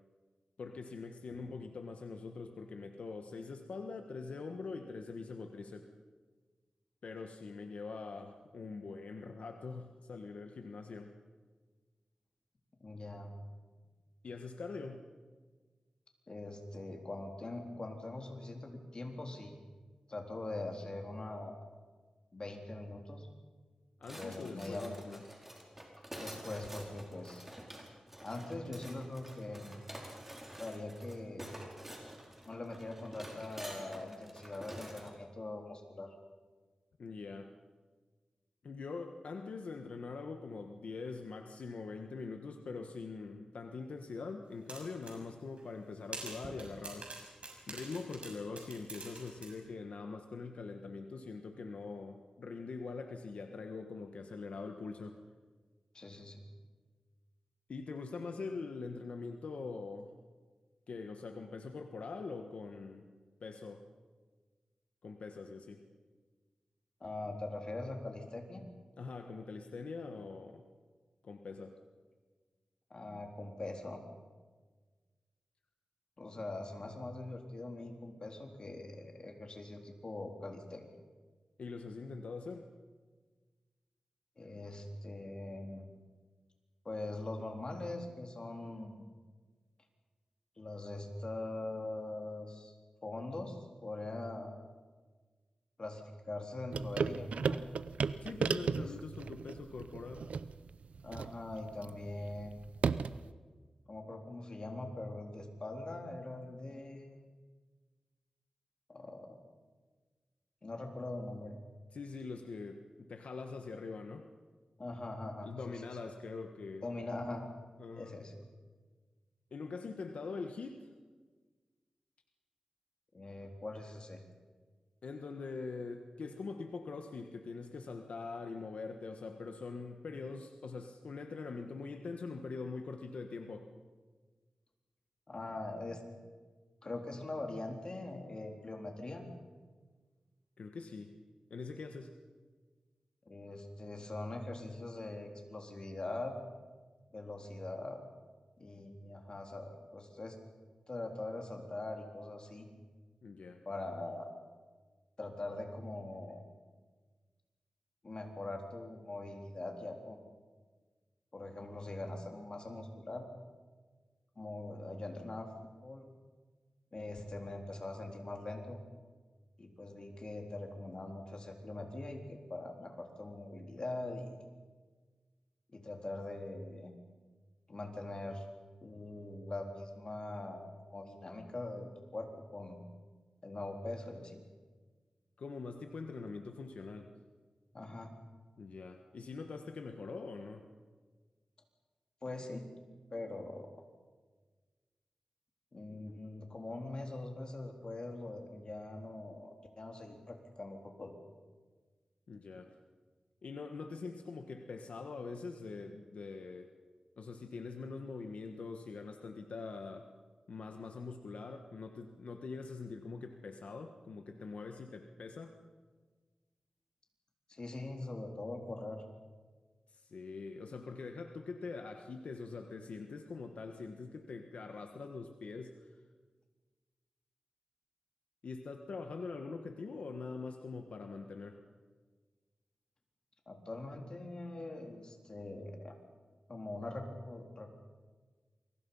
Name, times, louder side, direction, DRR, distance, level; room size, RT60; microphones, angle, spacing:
voice 1, 0.6-5.9 7.0-11.1 14.2-15.1 24.0-25.2 37.0-37.5 38.6-47.4 47.7-55.2 57.7-60.2 60.9-63.1 63.4-63.9 65.0-65.8 69.0-70.6 71.2-71.8 81.6-82.7 98.2-100.3 111.9-114.3 115.4-116.9 117.8-118.1 119.5-120.9 125.0-133.7 140.6-141.1 141.5-142.1 153.2-153.6 185.4-187.1 188.6-190.6 202.3-202.7 203.4-206.7 207.2-210.1 210.5-215.5 219.9-225.9 228.4-231.6, left 4 dB, 85° left, 5 dB, 1.5 m, -43 dB
voice 2, 12.8-13.3 16.3-19.6 20.1-21.6 22.3-23.3 24.1-25.0 26.2-27.4 28.2-29.8 30.6-31.5 32.5-36.1 55.9-56.4 67.0-68.6 72.9-74.0 76.2-80.9 84.4-85.8 86.8-89.1 90.6-92.7 93.0-94.6 95.8-96.0 96.3-97.6 98.6-98.9 101.0-102.6 103.9-107.3 108.9-109.4 110.6-111.6 114.8-115.8 116.8-117.5 118.0-118.3 123.1-124.2 135.3-136.0 136.8-139.3 143.3-146.4 147.1-148.0 148.6-150.4 150.9-152.7 153.7-154.3 155.2-156.4 158.0-160.3 161.3-163.3 164.4-165.5 165.8-166.1 166.9-168.8 169.6-174.3 175.7-176.9 177.7-178.4 178.8-181.9 182.1-182.8 183.4-184.4 187.7-188.1 192.2-192.7 193.1-193.8 195.7-201.1 217.5-219.0 233.5-235.9 236.5-237.7, left 2 dB, 45° left, 2 dB, 3.8 m, -42 dB
sound 1, 24.0-35.1, right 1 dB, 15° right, 4.9 m, -49 dB
sound 2, 44.7-45.2 45.6-45.7 46.1-49.5, right 3 dB, 60° right, 6.5 m, -45 dB
sound 3, 96.7-103.3, right 5 dB, 90° right, 0.7 m, -36 dB
28.5 x 22.5 x 5.7 m, 1.4 s
wide cardioid pair, 100°, 2 cm